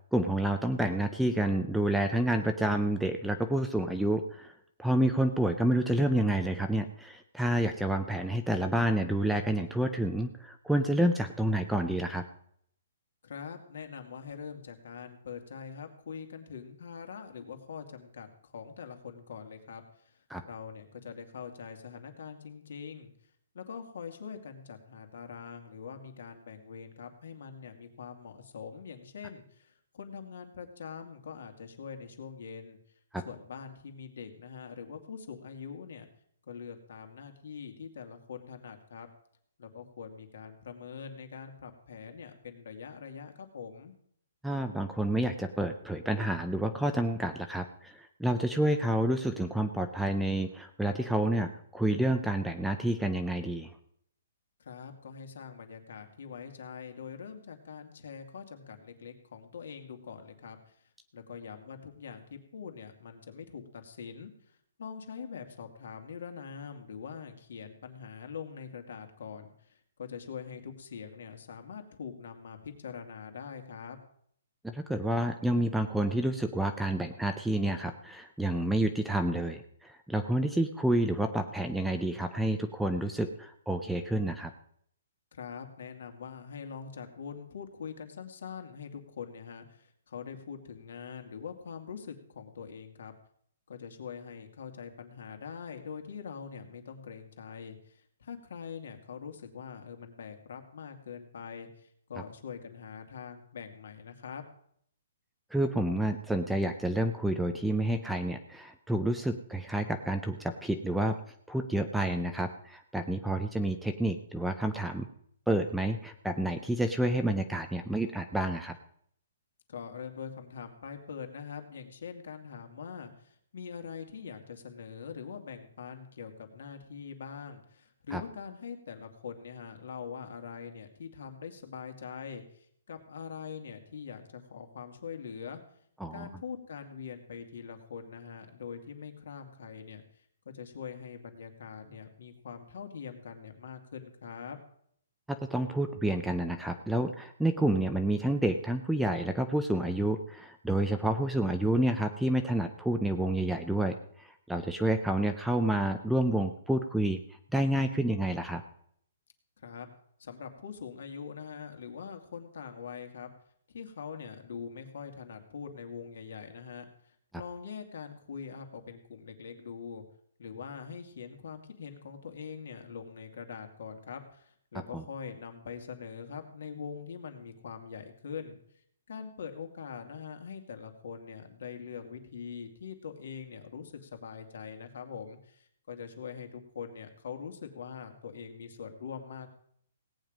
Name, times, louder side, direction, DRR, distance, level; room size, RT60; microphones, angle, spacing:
voice 1, 0.1-4.5 4.8-12.2 20.3-20.4 33.1-33.2 44.4-53.7 74.6-84.5 105.5-111.2 111.5-115.1 115.5-118.8 128.1-128.2 136.0-136.3 145.5-157.2 157.5-158.6 174.9-175.0, right 1 dB, ahead, 6 dB, 0.5 m, -29 dB
voice 2, 13.2-20.2 20.4-23.1 23.5-32.8 33.2-36.1 36.5-39.1 39.6-43.9 54.6-60.7 61.1-74.0 85.3-93.2 93.7-104.4 119.7-135.6 136.1-144.6 159.6-159.9 160.2-163.3 163.7-166.9 167.3-170.0 170.4-178.6 179.1-189.5, left 6 dB, 60° left, 5 dB, 2.4 m, -43 dB
17.5 x 9.2 x 5.2 m, 0.65 s
hypercardioid pair, 180°, 0 cm